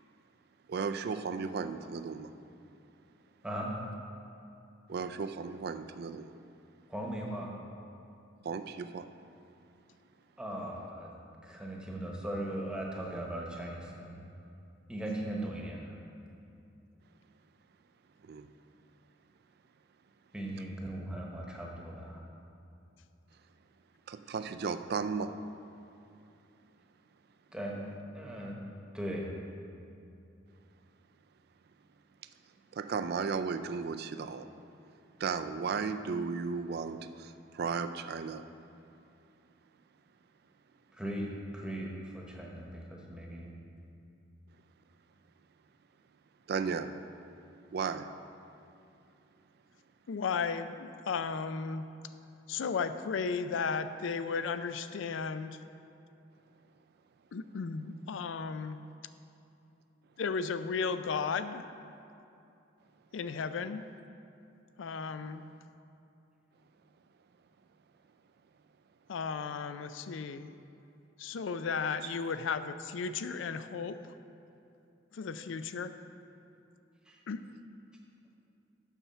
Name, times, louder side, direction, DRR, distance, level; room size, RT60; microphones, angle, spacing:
voice 1, 0.7-2.3 4.9-6.3 8.4-9.1 18.2-18.5 24.1-25.5 32.7-34.5 35.2-38.4 46.5-47.0 47.7-48.1 72.0-72.1, right 5 dB, 55° right, 10 dB, 0.4 m, -35 dB
voice 2, 3.4-3.7 6.9-7.5 10.4-11.1 11.4-14.2 14.9-16.0 20.3-22.2 27.5-27.8 28.1-28.6 28.9-29.3 40.9-41.3 41.5-43.5 77.1-77.2, right 1 dB, 5° right, -2 dB, 1.1 m, -38 dB
voice 3, 50.1-51.9 52.5-55.6 57.3-58.8 60.2-61.6 63.1-63.9 64.8-65.5 69.1-70.5 71.2-74.0 75.1-76.0 77.3-77.4, left 5 dB, 80° left, 11 dB, 0.4 m, -34 dB
7.1 x 7.0 x 5.6 m, 2.7 s
head